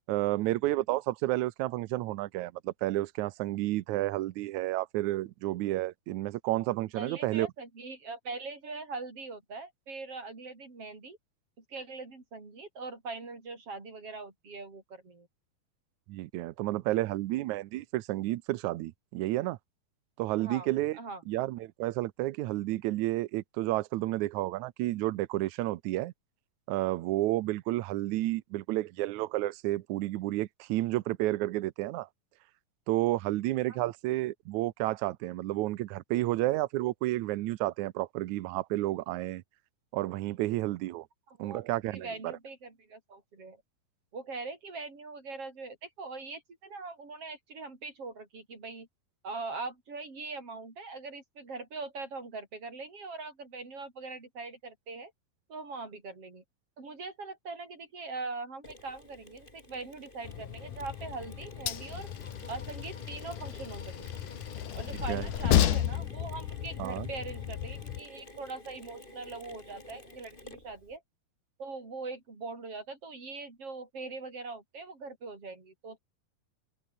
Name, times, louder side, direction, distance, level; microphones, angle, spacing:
voice 1, 0.1-7.5 16.1-19.6 20.2-21.0 21.3-26.1 26.7-32.1 32.9-39.4 39.9-41.1 41.4-42.4 64.9-65.3 66.8-67.1, right 17 dB, 80° right, 1.7 m, -31 dB
voice 2, 6.9-11.2 11.6-15.3 20.4-20.7 21.0-21.2 33.7-33.8 41.3-41.6 41.9-43.6 44.1-48.9 49.2-55.1 55.5-56.4 56.8-62.1 62.5-64.1 64.7-71.0 71.6-76.0, right 3 dB, 40° right, 6.8 m, -42 dB
Mechanisms, 58.6-71.0, left 2 dB, 15° left, 4.0 m, -50 dB
Train, 60.3-68.0, left 11 dB, 65° left, 2.9 m, -32 dB
omnidirectional pair, 4.3 m